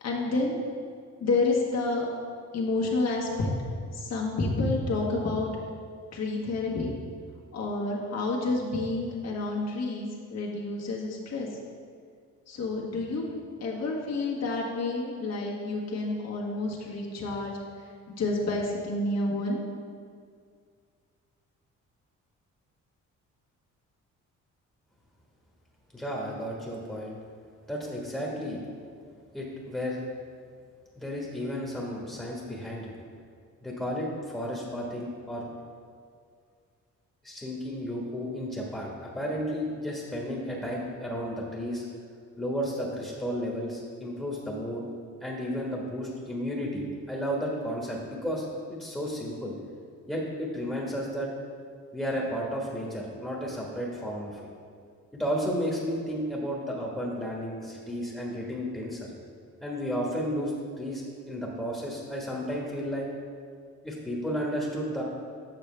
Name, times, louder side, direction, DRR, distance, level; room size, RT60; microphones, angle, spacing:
voice 1, 0.0-0.6 1.2-2.1 2.5-3.5 3.9-5.5 6.1-6.9 7.5-11.5 12.5-17.6 18.1-19.6, left 2 dB, 60° left, -2 dB, 1.5 m, -29 dB
voice 2, 25.9-27.2 27.7-28.6 29.3-30.0 31.0-32.9 33.6-35.5 37.2-41.9 42.4-44.8 45.2-48.4 48.8-49.5 50.1-51.3 51.9-54.4 55.1-59.1 59.6-63.1 63.8-65.0, equal, 5° left, -4 dB, 1.3 m, -33 dB
7.4 x 6.4 x 3.3 m, 2.2 s
cardioid pair, 90°, 30 cm